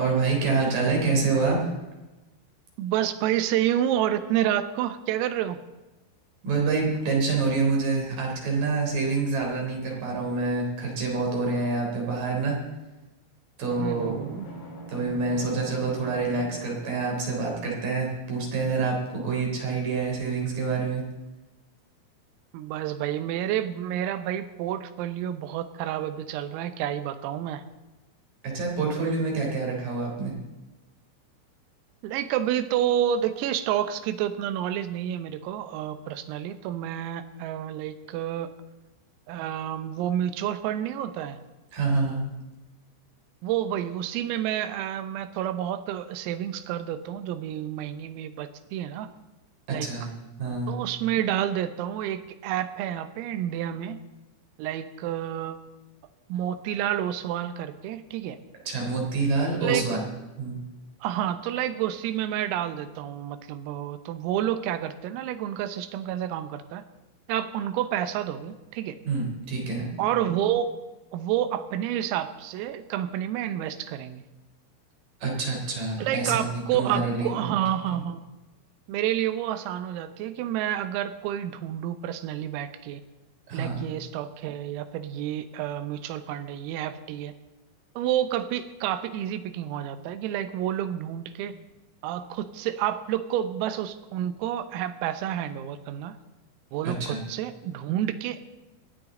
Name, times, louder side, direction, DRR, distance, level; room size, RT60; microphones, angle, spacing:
voice 1, 0.0-1.7 6.4-12.6 13.6-14.2 14.9-21.0 28.4-30.3 41.7-42.2 49.7-50.1 50.4-50.8 58.7-60.0 60.4-60.6 69.1-69.9 75.2-77.6 83.5-83.8 96.8-97.2, right 4 dB, 45° right, -1 dB, 4.7 m, -27 dB
voice 2, 2.8-5.6 13.8-14.5 22.5-27.6 32.0-38.5 39.3-41.4 43.4-49.1 49.7-49.9 50.7-54.0 54.6-55.6 56.3-58.4 59.6-60.0 61.0-66.8 67.3-69.0 70.0-70.7 71.1-74.2 76.0-78.2 78.9-83.0 83.5-87.3 88.0-91.6 92.0-96.2 96.7-98.4, right 11 dB, 85° right, 10 dB, 3.7 m, -29 dB
Drum, 13.7-17.4, equal, 80° left, 7.4 m, -42 dB
21.5 x 16.5 x 3.9 m, 1.1 s
omnidirectional pair, 6.0 m